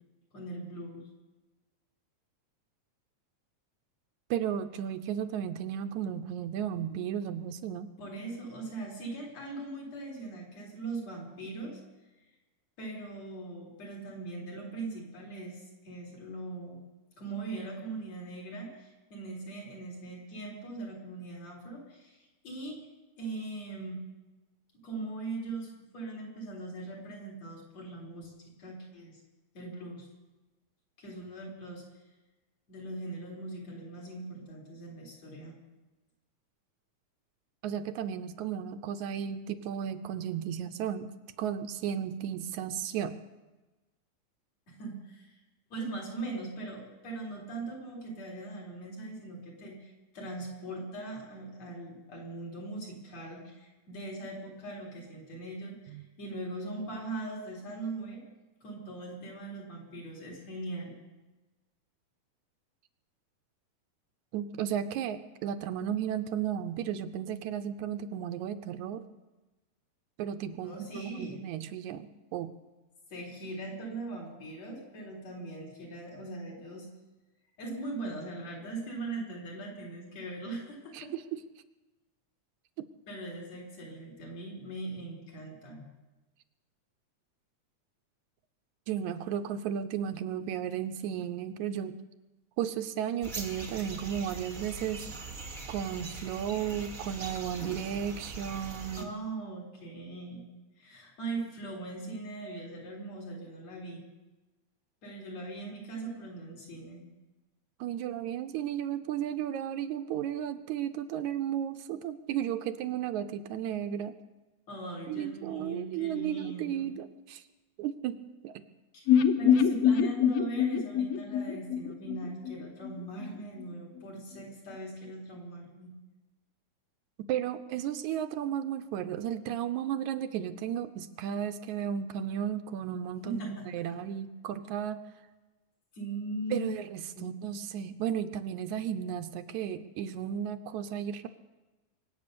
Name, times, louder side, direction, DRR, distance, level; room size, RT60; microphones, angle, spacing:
voice 1, 0.3-1.1 8.0-11.8 12.8-16.8 17.2-22.8 23.2-24.0 24.8-28.3 28.6-29.2 29.5-30.1 31.0-31.8 32.7-35.6 44.7-45.4 45.7-58.2 58.6-61.0 70.6-71.4 73.1-76.9 77.6-81.1 83.1-85.9 99.0-100.4 100.8-104.0 105.0-107.0 114.7-116.9 118.9-119.1 119.4-125.9 133.2-134.0 135.9-136.7 137.2-137.4, right 2 dB, 55° left, -2 dB, 5.1 m, -40 dB
voice 2, 4.3-7.9 37.6-41.1 41.4-43.2 55.9-56.0 64.3-69.0 70.2-72.6 80.9-81.4 82.8-82.9 88.9-92.0 92.6-95.1 95.7-99.1 107.8-114.2 115.1-117.4 117.8-118.2 118.4-118.6 127.3-135.0 136.5-141.3, right 9 dB, 80° right, 9 dB, 2.0 m, -34 dB
sound 1, 93.2-99.0, right 3 dB, 30° right, 0.8 m, -42 dB
sound 2, 119.1-122.9 123.2-123.3 123.6-123.7, left 8 dB, 70° left, 1.9 m, -25 dB
24.0 x 8.8 x 6.8 m, 1.1 s
omnidirectional pair, 3.5 m